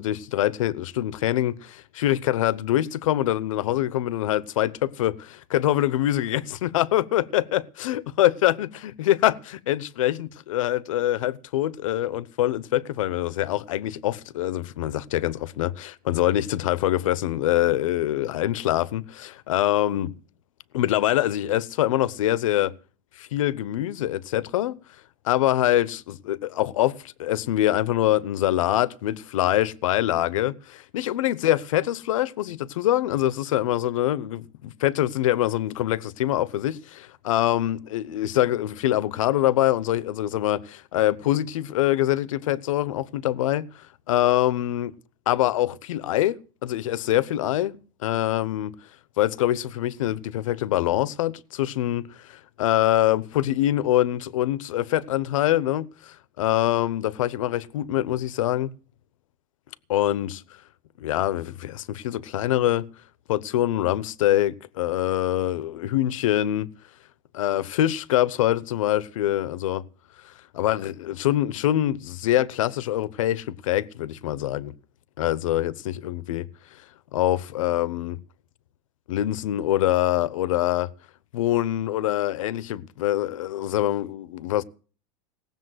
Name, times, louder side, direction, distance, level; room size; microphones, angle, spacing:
voice 1, 0.0-20.1 20.7-22.8 23.2-24.8 25.2-45.0 45.3-47.8 48.0-48.7 49.2-58.7 59.9-60.4 61.0-62.9 63.3-66.7 67.3-69.8 70.2-74.7 75.2-76.5 77.1-78.2 79.1-80.9 81.3-84.6, left 13 dB, 70° left, 0.9 m, -24 dB
18.5 x 7.1 x 7.9 m
supercardioid pair, 170°, 18 cm